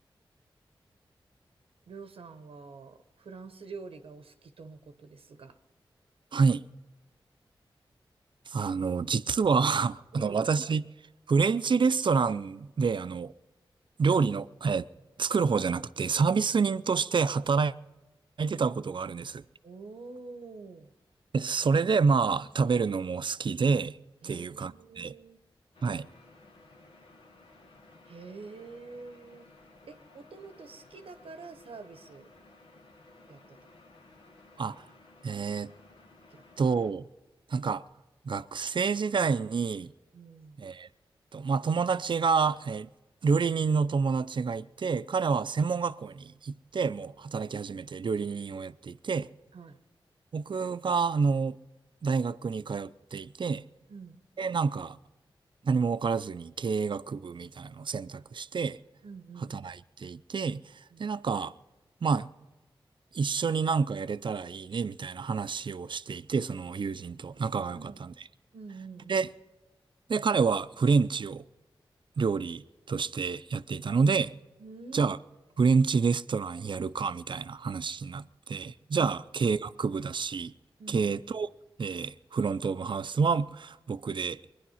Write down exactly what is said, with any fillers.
りょうさんはフランス料理がお好きとのことですが。はい。あの、実は、あの、私、フレンチレストランで、あの、料理の、えー作る方じゃなくて、サービス人として働いてたことがあるんです。おおでそれで、まあ、食べるのも好きで、っー、え、ていう感じで、はい。へえ。え、もともと好きだからサービスやってたっあ、えーっけ？と、なんか、学生時代に、うん。えーっと、まあ、友達が、えー料理人の友達がいて、彼は専門学校に行って、もう働き始めて料理人をやっていて、はい。僕が、あの、大学に通っていて、うん。で、なんか、何も分からずに経営学部みたいなのを選択して、うんうん働いていて、で、なんか、まあ、一緒になんかやれたらいいね、みたいな話をしていて、その友人と仲が良かったんで。うんうんで、で、彼はフレンチを料理としてやっていたので、うん。うじゃあ、ん。フレンチレストランやるか、みたいな話になって、じゃあ、経営学部だし、経営うんと、えーフロントオブハウスは僕で、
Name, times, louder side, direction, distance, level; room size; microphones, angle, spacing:
voice 1, 1.9-5.6 10.1-10.4 19.6-20.9 24.2-25.4 28.0-29.5 29.8-32.3 33.3-33.7 36.3-36.7 40.1-40.6 49.5-49.8 53.9-54.2 59.0-59.6 60.9-61.1 67.7-68.0 68.5-69.2 74.6-75.1 78.9-79.1 80.8-81.1, right 4 dB, 85° right, 0.9 m, -46 dB
voice 2, 6.3-6.6 8.5-10.8 11.3-13.3 14.0-14.8 15.2-17.7 18.4-19.4 21.3-24.0 24.2-25.1 25.8-26.1 34.6-34.8 35.2-35.7 36.6-37.0 37.5-37.8 38.3-39.9 40.6-40.9 41.3-42.9 43.2-49.3 50.3-51.6 52.0-53.6 54.4-55.0 55.6-58.8 59.5-60.6 61.0-61.5 62.0-62.3 63.1-68.1 69.1-69.3 70.1-71.4 72.2-72.6 72.9-74.3 74.9-75.2 75.6-80.5 80.9-81.5 81.8-84.4, right 5 dB, 60° right, 0.5 m, -28 dB
sound 1, 25.7-36.9, left 2 dB, 90° left, 1.8 m, -57 dB
22.0 x 10.0 x 5.7 m
cardioid pair, 45°, 9 cm